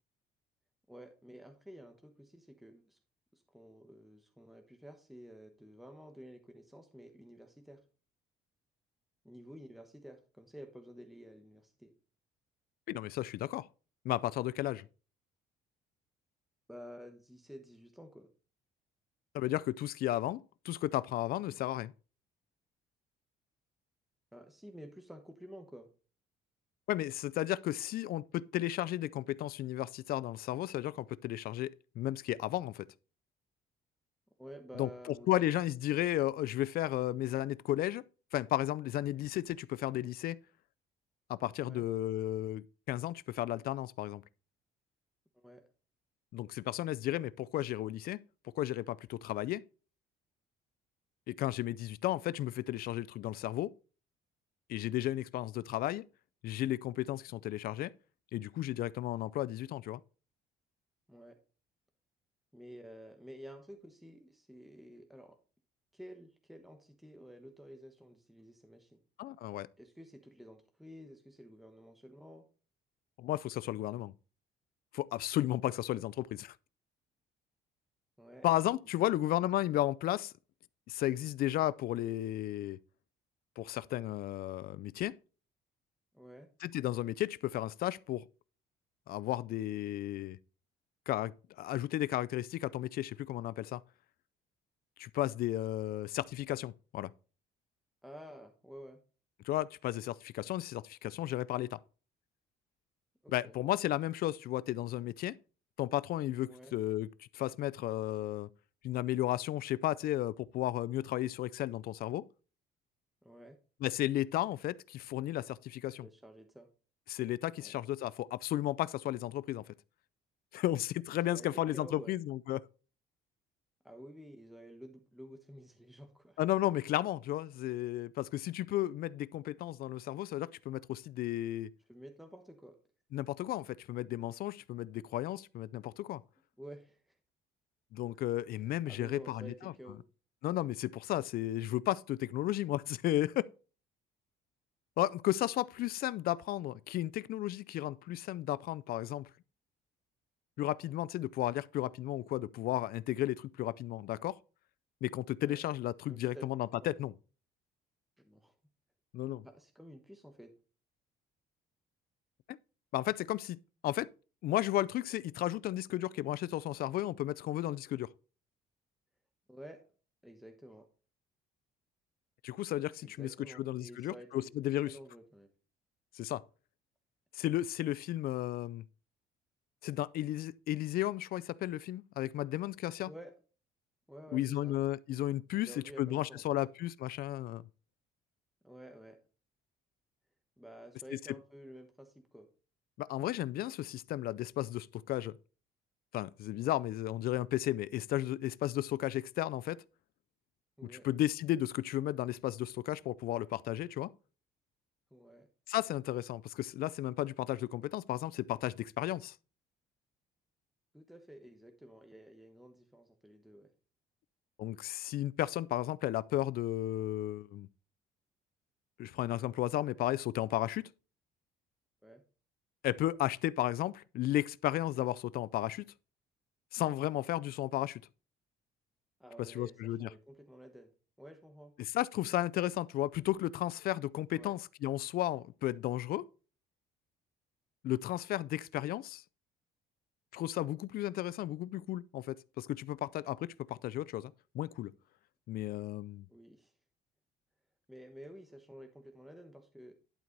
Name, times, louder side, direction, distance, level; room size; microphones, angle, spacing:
voice 1, 0.9-3.0 3.3-7.8 9.2-11.9 16.7-18.3 24.3-25.9 34.4-35.3 41.7-41.9 45.3-45.6 61.1-61.4 62.5-65.4 65.9-69.0 69.8-72.4 78.2-78.5 78.9-79.1 86.1-86.5 98.0-99.0 103.2-103.6 106.5-106.7 113.2-113.6 116.0-116.7 117.6-117.8 121.3-122.2 123.8-126.4 131.9-132.8 136.6-137.2 138.7-140.0 155.4-155.6 156.1-156.4 156.8-156.9 158.2-158.5 159.4-160.5 169.5-169.9 170.2-170.9 173.0-174.5 174.8-175.5 183.0-183.3 184.1-184.7 185.6-186.4 188.6-189.2 190.6-192.5 200.8-201.1 205.1-205.5 210.9-213.7 222.0-222.2 229.2-230.9 231.2-231.7 234.3-234.6 246.3-246.7 247.9-250.0, equal, ahead, 1.2 m, -52 dB
voice 2, 12.9-13.7 14.0-14.9 19.3-21.9 26.9-32.9 34.8-34.9 35.3-38.0 38.3-40.4 41.3-44.2 46.3-48.2 48.6-49.6 51.3-53.7 54.7-56.0 56.4-57.9 58.3-60.0 69.2-69.7 73.2-74.1 74.9-76.5 78.4-80.3 80.9-82.8 83.6-85.1 86.6-88.2 89.1-90.4 91.1-91.3 91.6-93.8 95.0-97.1 99.4-101.8 103.3-105.4 105.8-108.5 108.8-112.3 113.8-116.1 117.1-119.6 120.5-122.6 126.4-131.7 133.1-136.2 137.9-139.7 140.4-143.5 145.0-149.2 150.6-154.4 155.0-157.1 159.1-159.4 162.5-162.6 162.9-164.1 164.4-168.1 172.4-173.3 173.6-174.9 176.2-176.4 177.3-178.8 179.8-183.1 184.3-187.6 191.3-191.4 193.0-195.4 196.1-199.8 201.0-204.1 205.7-209.4 214.6-217.7 219.0-220.9 222.8-225.8 226.7-228.0 229.4-230.1 231.8-236.2 237.8-239.2 240.3-244.9 245.5-246.3, left 14 dB, 60° left, 0.4 m, -34 dB
11.5 x 4.5 x 4.0 m
cardioid pair, 110°, 17 cm